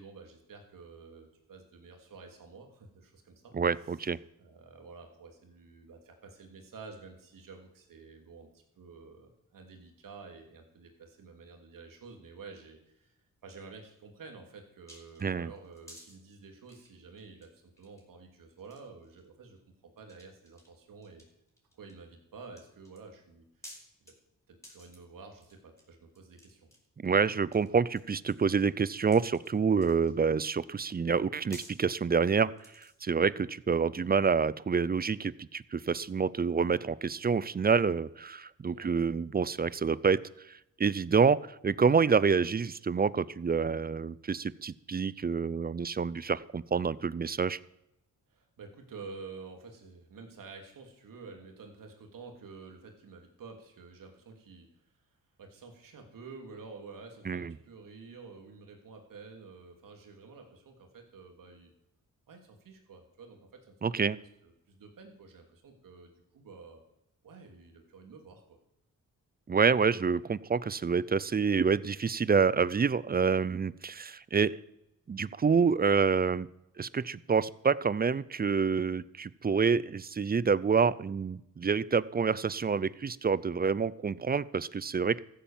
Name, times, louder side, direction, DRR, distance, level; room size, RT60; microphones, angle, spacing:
voice 1, 0.0-3.5 3.8-4.0 4.4-8.5 8.7-13.1 13.4-21.2 21.7-24.1 24.5-26.7 38.7-39.0 48.3-54.8 55.4-61.7 62.3-66.8 67.2-68.6, right 4 dB, 85° right, 3 dB, 3.1 m, -50 dB
voice 2, 3.5-4.2 15.2-15.5 27.0-40.2 40.8-47.6 57.3-57.5 63.8-64.2 69.5-74.5 75.1-76.5 76.8-85.2, right 5 dB, 30° right, 20 dB, 0.6 m, -27 dB
sound 1, 14.9-16.2 16.6-17.5 17.8-18.0 18.6-19.3 19.6-19.7 20.0-20.7 21.0-22.0 22.5-23.0 23.6-24.1 24.6-25.0 25.4-25.9 26.1-27.7 28.0-30.2 31.1-31.2 31.5-33.0, equal, 10° left, 5.2 m, -53 dB
15.0 x 8.7 x 7.3 m, 0.83 s
cardioid pair, 80°, 32 cm